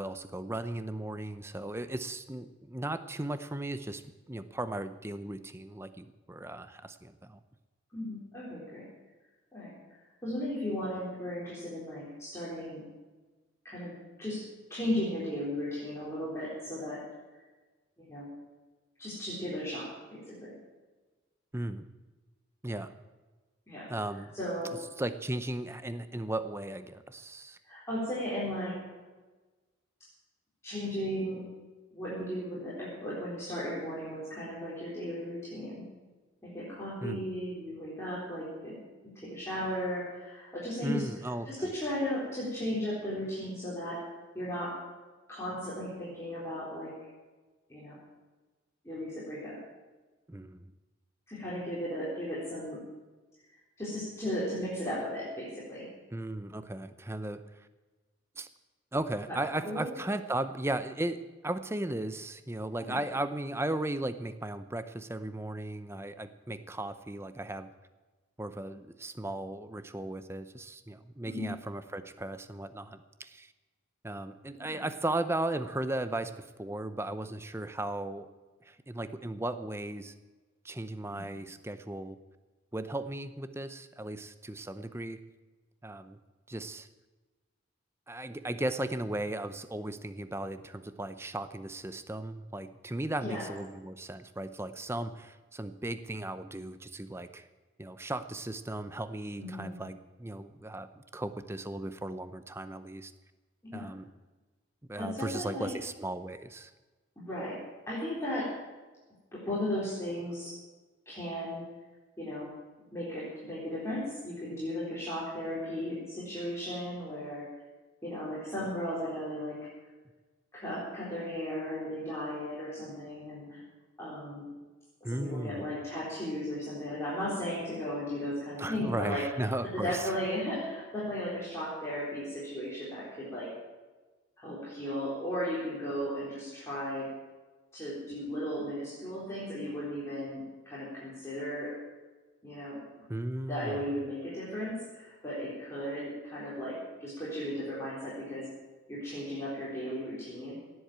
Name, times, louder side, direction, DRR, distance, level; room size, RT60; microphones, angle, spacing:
voice 1, 0.0-4.0 4.3-7.4 21.5-21.9 22.6-22.9 23.9-24.3 25.0-27.6 37.0-37.2 40.8-41.7 50.3-50.6 56.1-57.7 58.4-58.5 58.9-67.7 68.4-73.5 74.0-78.3 78.6-80.1 80.6-82.2 82.7-85.2 85.8-86.2 86.5-86.9 88.1-97.5 97.8-103.1 103.7-104.1 104.9-106.7 125.0-125.7 128.6-130.1 143.1-143.8, right 1 dB, 10° right, 11 dB, 0.6 m, -36 dB
voice 2, 7.9-8.8 9.5-9.7 10.2-12.9 13.6-14.4 14.7-17.0 18.0-18.3 19.0-20.5 23.7-23.9 24.3-24.7 27.6-28.8 30.6-31.4 31.9-35.9 36.4-41.1 41.5-44.0 44.3-44.7 45.3-46.9 47.7-48.0 48.8-49.6 51.3-52.8 53.8-55.9 59.3-59.4 59.6-59.9 62.9-63.0 71.2-71.5 74.6-74.8 93.2-93.5 99.4-99.7 103.6-103.9 104.9-105.7 107.2-107.6 107.9-108.5 109.3-110.5 111.1-111.6 112.2-112.5 112.9-117.5 118.0-119.6 120.5-123.6 124.0-124.5 125.1-129.2 129.6-133.5 134.4-137.1 137.7-141.7 142.4-142.8 143.5-148.5 148.9-150.5, equal, 15° left, -9 dB, 3.9 m, -36 dB
17.5 x 8.0 x 8.8 m, 1.2 s
head